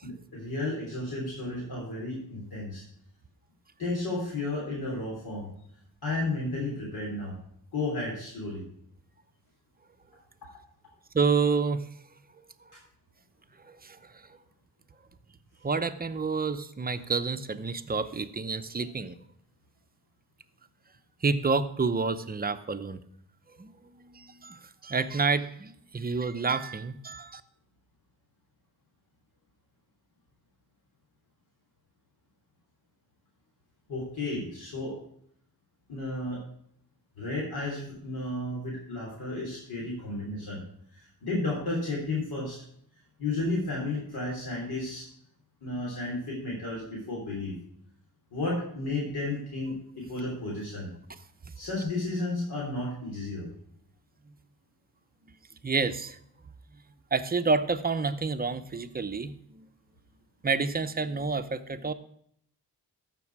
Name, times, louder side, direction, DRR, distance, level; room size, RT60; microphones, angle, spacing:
voice 1, 0.0-2.8 3.8-5.5 6.0-7.4 7.7-8.6 33.9-34.9 35.9-36.4 37.2-40.6 40.9-42.6 43.2-45.1 45.6-47.5 48.3-50.9 51.6-53.5, left 2 dB, 70° left, -4 dB, 3.5 m, -33 dB
voice 2, 11.1-11.8 13.6-14.1 15.6-19.2 21.2-23.0 23.6-23.7 24.0-27.4 55.6-56.2 57.1-59.7 60.4-61.9, right 4 dB, 25° right, 10 dB, 0.7 m, -29 dB
14.5 x 6.1 x 4.7 m, 0.69 s
wide cardioid pair, 105°, 39 cm